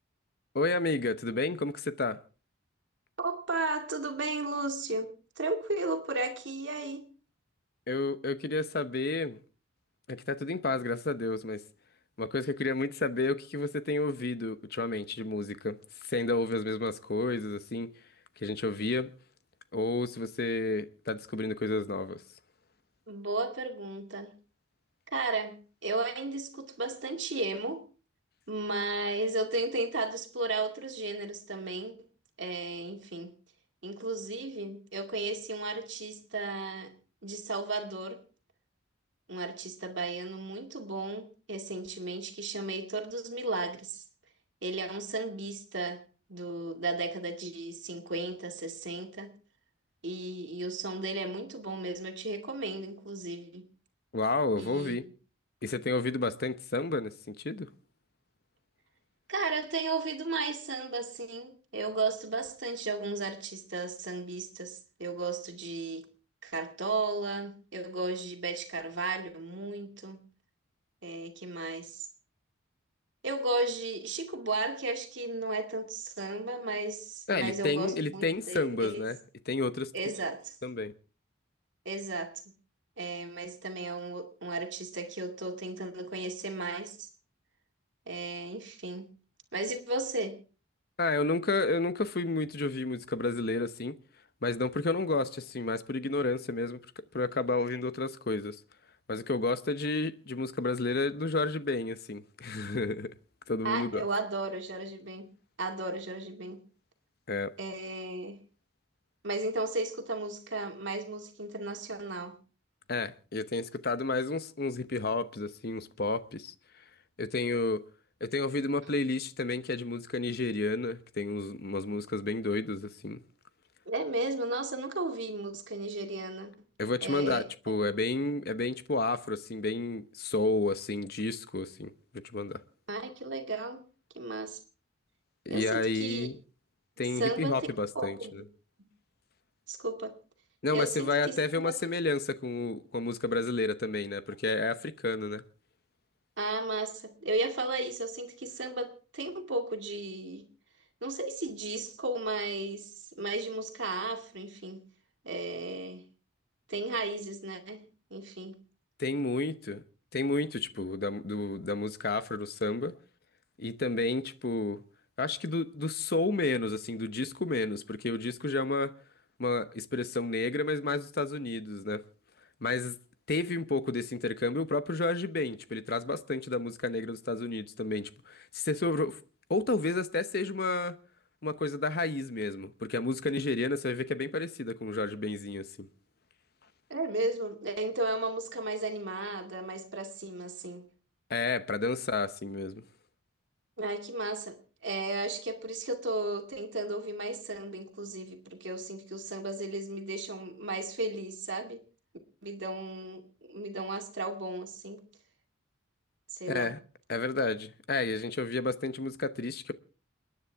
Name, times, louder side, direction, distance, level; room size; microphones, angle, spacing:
voice 1, 0.5-2.2 7.9-9.4 10.1-11.6 12.2-15.8 16.0-17.9 18.4-19.1 19.7-22.2 54.1-55.0 55.6-57.7 77.3-79.2 79.5-79.9 80.6-80.9 91.0-93.9 94.4-96.8 97.1-98.6 99.1-103.1 103.5-104.0 107.3-107.5 112.9-116.5 117.2-117.8 118.2-123.2 126.8-131.9 132.3-132.6 135.5-136.4 137.0-138.4 140.6-145.4 159.0-159.8 160.1-162.9 163.6-164.8 165.2-168.9 169.4-172.0 172.6-173.0 173.3-179.2 179.5-181.0 181.4-185.9 191.3-192.8 206.5-206.8 207.1-209.7, left 3 dB, 50° left, 0.8 m, -31 dB
voice 2, 3.2-7.1 23.1-24.3 25.1-27.8 28.5-31.9 32.4-33.3 33.8-36.9 37.2-38.2 39.3-44.0 44.6-46.0 46.3-49.3 50.0-53.6 54.6-55.1 59.3-66.1 66.4-70.3 71.0-72.1 73.2-79.0 79.9-80.5 81.9-82.3 83.0-87.1 88.1-89.1 89.5-90.4 103.6-105.3 105.6-106.6 107.6-108.4 109.2-112.4 123.9-126.5 127.0-127.5 132.9-133.8 134.2-134.6 135.5-136.3 137.2-137.6 137.9-138.4 139.7-140.1 140.7-141.3 141.6-141.8 146.4-150.4 151.0-154.8 155.2-156.0 156.7-157.8 158.1-158.6 186.9-190.8 193.8-201.8 202.4-203.2 203.5-205.0 206.3-206.7, right 2 dB, 70° right, 2.3 m, -34 dB
29.0 x 9.9 x 3.5 m
head